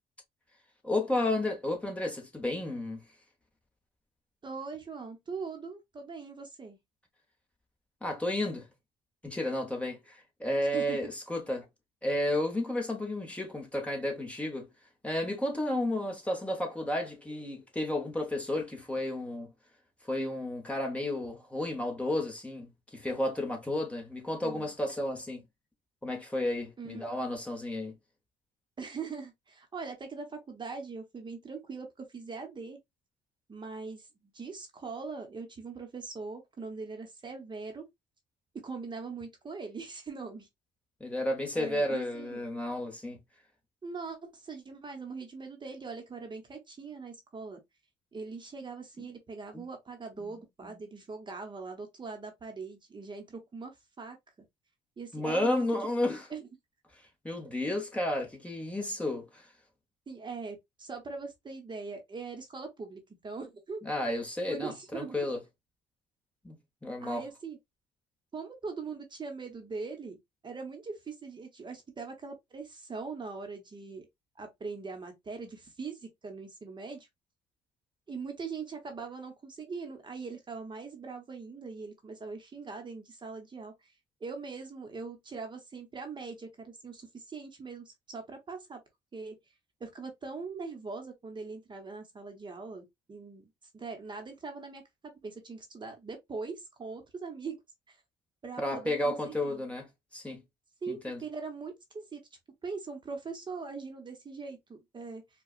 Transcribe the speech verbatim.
Opa, André... Opa, Andressa, tudo bem? Oi, João. Tudo? Tô bem, e você? Ah, tô indo. Mentira, não, tô bem. É, escuta, é, eu vim conversar um pouquinho contigo, com- trocar ideia contigo. É, me conta uma situação da faculdade que, que teve algum professor que foi um, foi um cara meio ruim, maldoso, assim, que ferrou a turma toda. Me conta alguma Hum. situação assim. Como é que foi aí? Me dá Hum. uma noçãozinha aí. Olha, até que da faculdade eu fui bem tranquila porque eu fiz E A D, mas de escola eu tive um professor que o nome dele era Severo e combinava muito com ele, esse nome. Ele era bem É, severo, assim, eh, na aula, assim. nossa, demais, eu morri de medo dele. Olha que eu era bem quietinha na escola. Ele chegava assim, ele pegava o apagador do quadro, ele jogava lá do outro lado da parede, ele já entrou com uma faca. E assim, era muito Mano, difícil. meu Deus, cara, que que é isso? Sim, é, só para você ter ideia, era escola pública, então, Ah, eu sei, por não, isso mesmo. tranquilo, Aí, normal. assim, como todo mundo tinha medo dele, era muito difícil, de, eu acho que dava aquela pressão na hora de aprender a matéria de física no ensino médio, e muita gente acabava não conseguindo. Aí ele ficava mais bravo ainda, e ele começava a xingar dentro de sala de aula. Eu mesmo, eu tirava sempre a média, que era assim, o suficiente mesmo, só para passar, porque eu ficava tão nervosa quando ele entrava na sala de aula, e sério, nada entrava na minha cabeça, eu tinha que estudar depois com outros amigos para Pra poder pegar o conseguir. conteúdo, né? Sim, Sim, porque entendo. ele era muito esquisito. Tipo, pensa, um professor agindo desse jeito. É,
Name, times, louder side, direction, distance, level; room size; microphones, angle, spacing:
voice 1, 0.8-3.0 8.0-8.7 9.2-11.7 12.0-14.7 15.0-19.5 20.0-25.4 26.0-27.9 41.0-43.2 49.5-49.6 55.1-56.3 57.2-59.5 63.8-65.4 66.4-66.6 66.8-67.2 98.6-99.9 100.1-100.4 100.9-101.2, left 1 dB, 5° left, 1.0 m, -32 dB
voice 2, 4.4-6.8 10.7-11.0 24.4-24.7 26.8-27.1 28.8-32.8 33.5-34.1 34.3-37.9 38.6-40.5 41.5-42.4 43.8-47.6 48.1-54.2 55.0-55.6 56.0-56.5 60.1-63.8 64.5-65.3 67.0-67.6 68.3-70.2 70.4-74.1 74.4-77.1 78.1-83.9 84.2-88.8 89.1-89.4 89.8-93.5 93.7-97.6 97.9-98.0 98.4-99.6 100.8-102.2 102.6-105.2, right 4 dB, 25° right, 1.0 m, -41 dB
4.7 x 2.3 x 2.4 m
cardioid pair, 110°, 17 cm